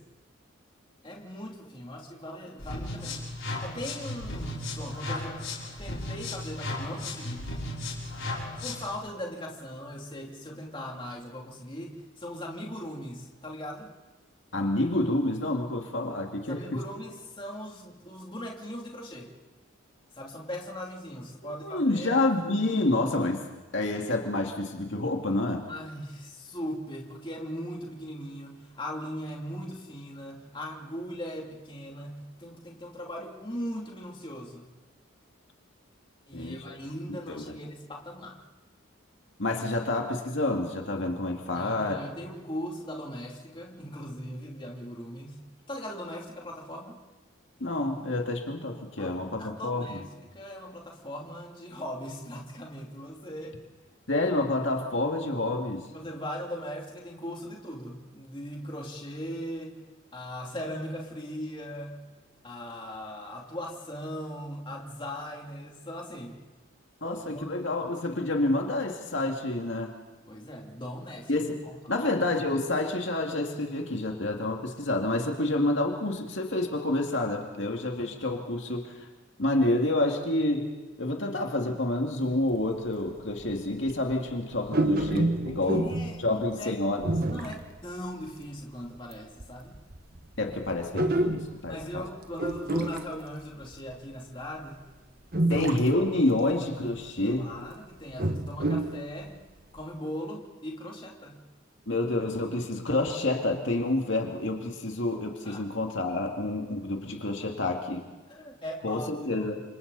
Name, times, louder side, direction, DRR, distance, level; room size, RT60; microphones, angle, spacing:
voice 1, 1.0-3.4 3.6-5.4 5.8-7.5 8.6-13.9 16.4-19.3 20.2-22.2 25.7-34.7 36.3-38.4 41.5-45.4 45.7-47.0 49.0-53.6 55.9-59.8 60.1-62.0 62.4-66.4 67.0-67.5 67.9-68.0 70.3-71.3 71.6-72.1 85.6-86.7 87.3-89.8 91.7-94.9 95.5-95.7 97.2-99.4 99.7-101.4 105.4-105.6 108.3-109.5, equal, 25° left, -1 dB, 2.8 m, -39 dB
sound 1, 2.6-8.9, left 2 dB, 90° left, 6.8 m, -35 dB
voice 2, 14.5-16.8 21.4-23.4 23.7-25.6 36.3-36.7 37.3-37.6 39.4-42.0 47.6-50.0 54.1-55.8 67.0-69.9 71.3-71.6 71.9-78.9 79.4-80.7 81.0-85.9 86.2-87.1 90.4-92.0 95.5-97.5 101.9-108.1 108.8-109.6, left 2 dB, 65° left, 1 dB, 2.3 m, -28 dB
sound 2, 82.5-82.6 83.4-83.6 83.9-84.1 84.6-86.3 87.0-87.8 88.3-88.4 89.1-89.2 89.4-92.1 92.4-93.9 94.7-94.8 95.3-96.1 96.4-96.5 97.1-97.4 98.0-99.0 99.4-99.5 99.8-99.9, right 2 dB, 45° right, 1.5 m, -28 dB
29.5 x 26.5 x 4.1 m, 1.2 s
head